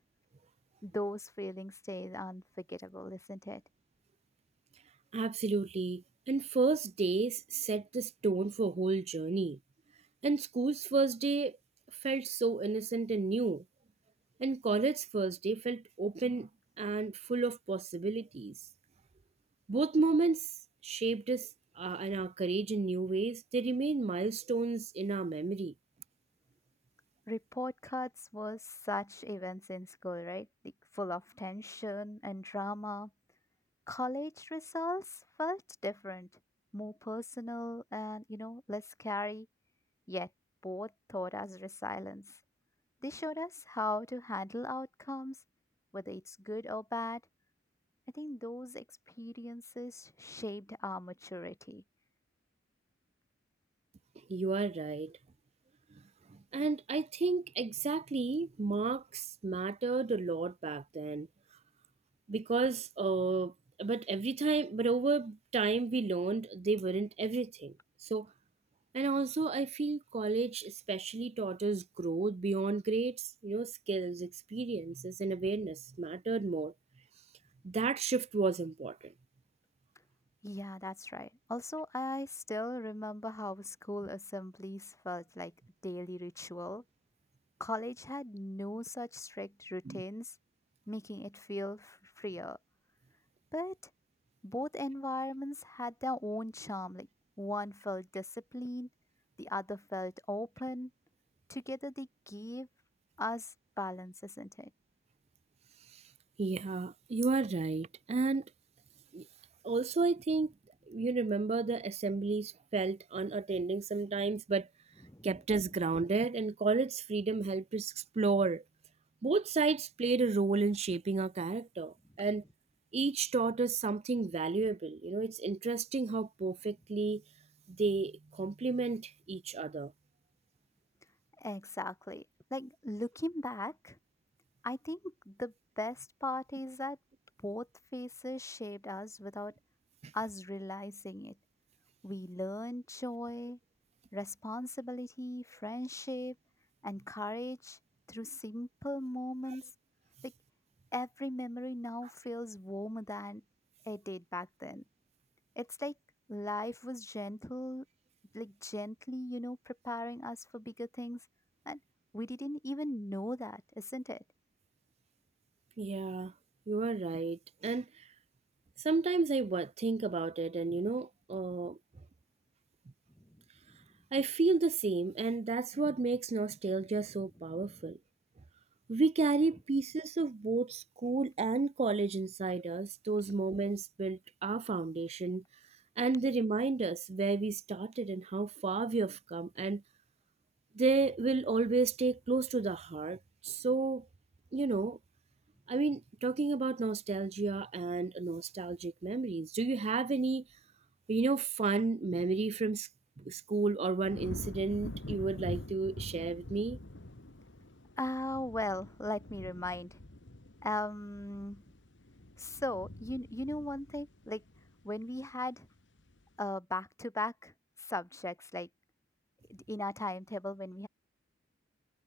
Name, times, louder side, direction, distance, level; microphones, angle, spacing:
voice 1, 0.8-3.6 27.3-30.5 30.9-33.1 33.9-36.3 36.7-39.5 40.1-40.3 40.6-42.4 43.0-45.4 45.9-47.2 48.1-51.8 80.4-85.5 85.8-86.8 87.6-90.3 90.9-92.6 93.5-93.8 94.4-97.1 97.4-98.9 99.4-100.9 101.5-102.7 103.2-104.7 115.1-115.3 131.4-132.2 132.5-134.0 134.6-137.0 137.4-137.7 137.9-139.5 140.1-141.3 142.0-143.6 144.1-146.3 146.8-147.8 148.1-149.6 150.2-150.3 150.9-153.4 153.8-154.8 155.6-155.9 156.3-157.8 158.3-161.2 161.7-161.8 162.1-164.2 176.9-177.0 177.5-177.7 208.0-210.0 210.6-211.6 212.4-214.4 214.8-215.7 216.4-217.5 217.8-218.7 219.5-220.9, left 1 dB, 15° left, 4.8 m, -39 dB
voice 2, 5.1-9.6 10.2-11.6 11.9-13.6 14.4-16.5 16.8-18.7 19.7-25.7 54.3-55.2 56.3-61.6 62.3-63.5 63.8-67.7 68.0-68.3 68.9-76.7 77.2-77.3 77.6-79.1 89.9-90.0 105.8-106.1 106.4-108.5 109.1-109.3 109.6-110.5 110.9-114.7 115.2-118.6 119.2-122.4 122.9-127.2 127.7-129.9 140.0-140.1 152.0-152.1 165.8-166.3 166.7-168.1 168.8-171.8 174.1-178.0 178.9-189.8 190.7-194.1 194.5-195.0 195.7-200.6 201.1-202.9 203.2-206.8, right 4 dB, 35° right, 0.4 m, -32 dB
sound 1, 204.0-215.3 215.8-216.2, left 1 dB, 75° left, 2.0 m, -45 dB
head